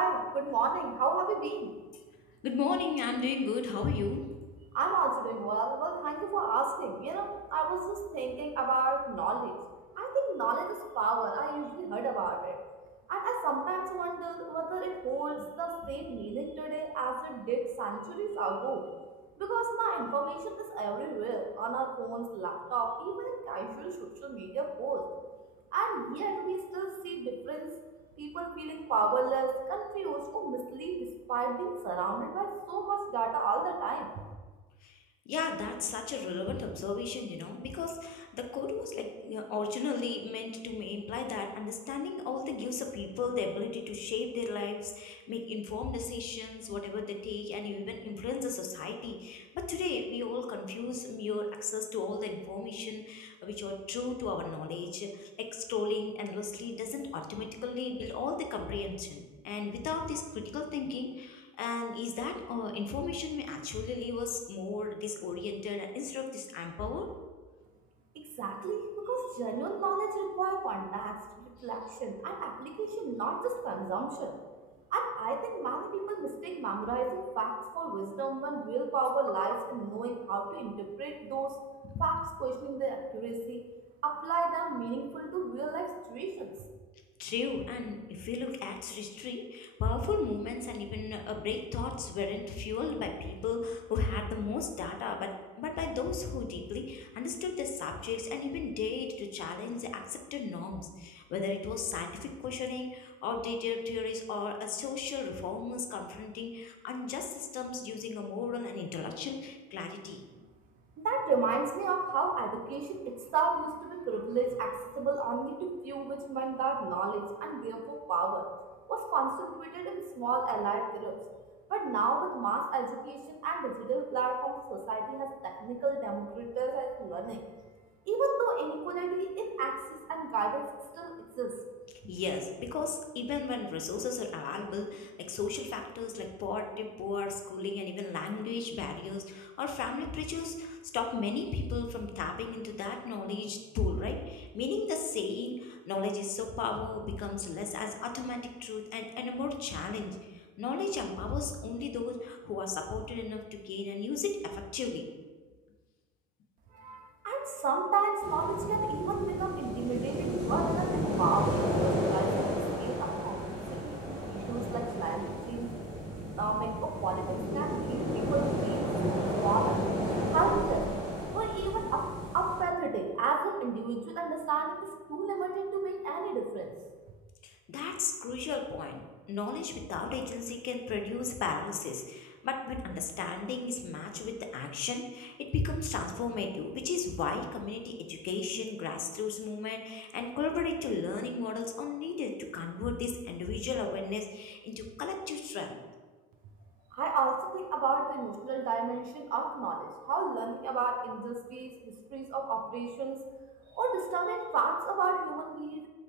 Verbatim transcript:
Good morning. How have you been? Good morning. I'm doing good. How are you? I'm also doing well. Well, thank you for asking. You know, I was just thinking about knowledge. I think knowledge is power. I usually heard about it. And I sometimes wonder whether it holds the same meaning today as it did centuries ago. Because now information is everywhere on our phones, laptop, even in casual social media posts. And yet we still see difference people feeling powerless, confused, or mislead despite being surrounded by so much data all the time. Yeah, that's such a relevant observation, you know, because the code was like you know, originally meant to imply that understanding all that gives the people the ability to shape their lives, make informed decisions, whatever they take, and even influence the society. But today, we all confuse mere access to all the information which are true to our knowledge. Like scrolling endlessly doesn't automatically build all the comprehension, and without this critical thinking and is that uh, information may actually leave us more disoriented instead of this empowered? Exactly, because genuine knowledge requires context, reflection, and application, not just consumption. And I think many people mistake memorizing facts for wisdom when real power lies in knowing how to interpret those facts, questioning their accuracy, apply them meaningful to real life situations. True, and if we look at history, powerful movements and even uh, great thoughts weren't fueled by people who had the most data, but, but by those who deeply understood the subjects and even dared to challenge the accepted norms, whether it was scientific questioning, outdated theories, or a social reformers confronting unjust systems using a moral and intellectual clarity. That reminds me of how education itself used to be privileged, accessible only to few, which meant that knowledge and therefore power was concentrated in small allied groups. But now, with mass education and digital platforms, society has technical democratized learning. Even though inequality in access and guidance still exists. Yes, because even when resources are available, like social factors like poverty, poor schooling, and even language barriers or family pressures stop many people from tapping into that knowledge pool, right? Meaning the saying knowledge is so power becomes less as automatic truth and, and a more challenge. Knowledge empowers only those who are supported enough to gain and use it effectively. And sometimes knowledge can even become intimidating rather than empowering because it lies at the scale of complexity. Issues like climate change, economic or politics can leave people feel small, helpless, or even ap- apathetic as if individual understanding is too limited to make any difference. That's crucial point. Knowledge without agency can produce paralysis, but when understanding is matched with the action, it becomes transformative, which is why community education, grassroots movement, and collaborative learning models are needed to convert this individual awareness into collective strength. I also think about the emotional dimension of knowledge, how learning about industries, histories of operations, or discovering facts about human behavior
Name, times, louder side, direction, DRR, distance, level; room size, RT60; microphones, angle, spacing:
voice 1, 0.0-1.7 4.7-9.5 10.0-12.6 13.1-18.9 19.4-25.1 25.7-27.7 28.2-34.1 68.4-74.3 74.9-81.6 82.0-83.6 84.0-86.5 111.0-118.5 118.9-121.2 121.7-127.5 128.1-129.8 130.1-130.7 131.0-131.6 156.7-163.4 163.7-165.7 166.3-169.9 170.3-170.9 171.3-176.7 196.9-203.2 203.7-205.9, right 4 dB, 55° right, 5 dB, 0.4 m, -32 dB
voice 2, 2.4-4.3 34.8-67.1 81.8-82.0 87.2-110.2 132.0-155.1 177.4-179.0 179.3-195.8, left 5 dB, 55° left, 5 dB, 0.4 m, -35 dB
sound 1, 158.2-172.6, equal, 40° right, 1.4 m, -33 dB
2.8 x 2.5 x 3.3 m, 1.3 s
cardioid pair, 120°, 17 cm